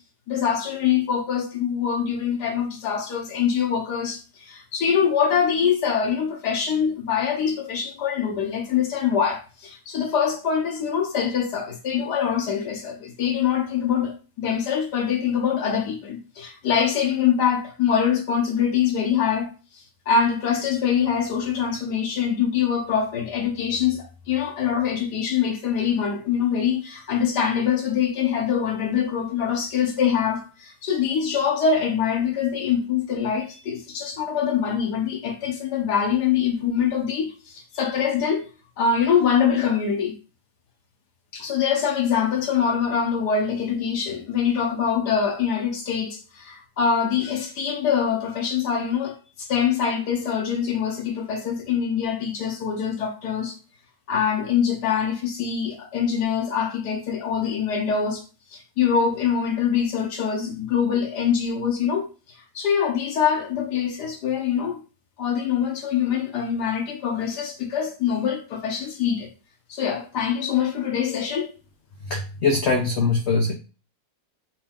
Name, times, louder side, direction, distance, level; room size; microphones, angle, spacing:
voice 1, 0.3-19.5 19.7-38.5 38.8-40.1 41.3-53.6 54.1-58.2 58.5-62.1 62.5-64.8 65.2-69.3 69.7-71.5, left 7 dB, 85° left, 1.5 m, -24 dB
voice 2, 72.0-73.5, left 4 dB, 60° left, 0.7 m, -22 dB
5.8 x 2.4 x 3.5 m
omnidirectional pair, 1.7 m